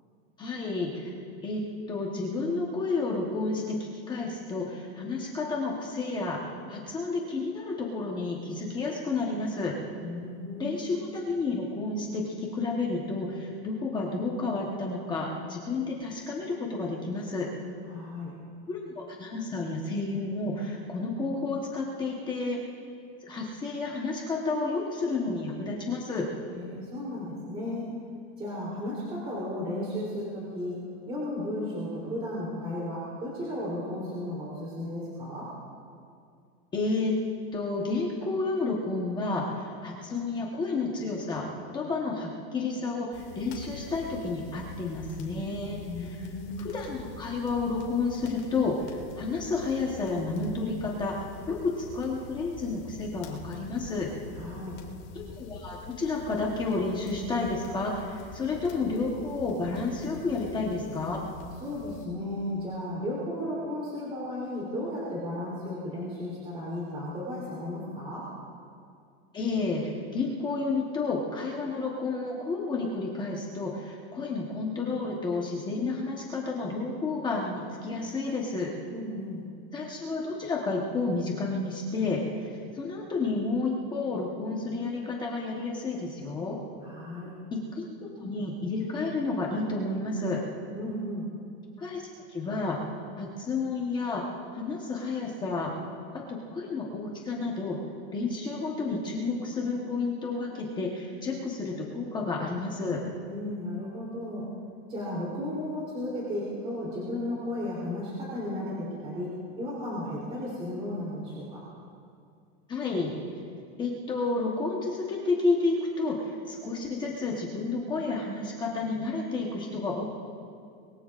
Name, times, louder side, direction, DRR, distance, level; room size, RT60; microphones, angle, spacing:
voice 1, 0.4-1.1 1.4-1.6 1.9-3.8 4.1-6.4 6.7-9.7 10.6-17.5 18.7-22.6 23.2-26.3 36.7-37.1 37.5-41.4 41.7-46.2 46.6-51.1 51.5-54.1 55.1-61.2 69.3-78.7 79.7-86.6 87.5-90.4 91.8-92.0 92.3-92.8 93.2-94.2 94.5-95.7 96.1-97.8 98.1-103.0 112.7-113.1 113.8-120.0, left 3 dB, 15° left, -2 dB, 1.1 m, -31 dB
voice 2, 10.0-10.9 17.8-18.3 26.5-27.9 28.4-30.8 31.1-35.5 45.8-46.7 54.3-54.8 61.6-68.3 78.9-79.4 86.8-87.3 90.7-91.3 103.2-104.5 104.9-111.6, left 1 dB, 20° right, -7 dB, 3.2 m, -34 dB
sound 1, 43.1-62.1, left 5 dB, 60° left, 2.4 m, -46 dB
23.5 x 22.0 x 2.5 m, 2.3 s
supercardioid pair, 175°, 32 cm